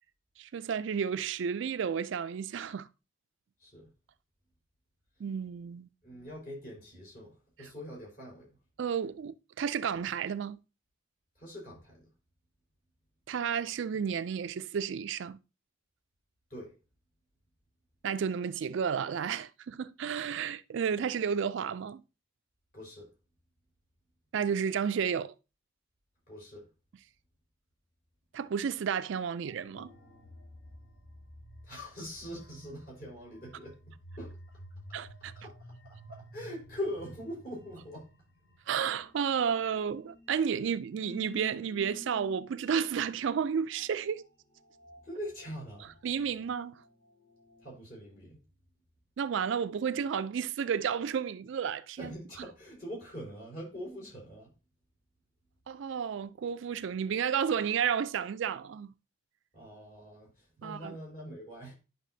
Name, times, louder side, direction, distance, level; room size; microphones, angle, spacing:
voice 1, 0.4-2.9 5.2-5.9 7.6-7.7 8.8-10.6 13.3-15.4 18.0-22.0 24.3-25.3 28.3-29.9 34.9-35.3 38.7-44.2 46.0-46.8 49.2-52.1 55.7-58.9 60.6-61.0, right 7 dB, 65° right, 0.3 m, -32 dB
voice 2, 6.0-8.5 11.4-12.1 16.5-16.7 22.7-23.1 26.3-26.7 31.6-34.4 35.3-35.5 35.8-38.1 45.0-45.9 47.6-48.4 52.0-54.5 59.5-61.7, equal, 45° left, 4.6 m, -43 dB
sound 1, 29.4-47.6, equal, 70° left, 4.5 m, -52 dB
10.0 x 5.8 x 2.7 m
head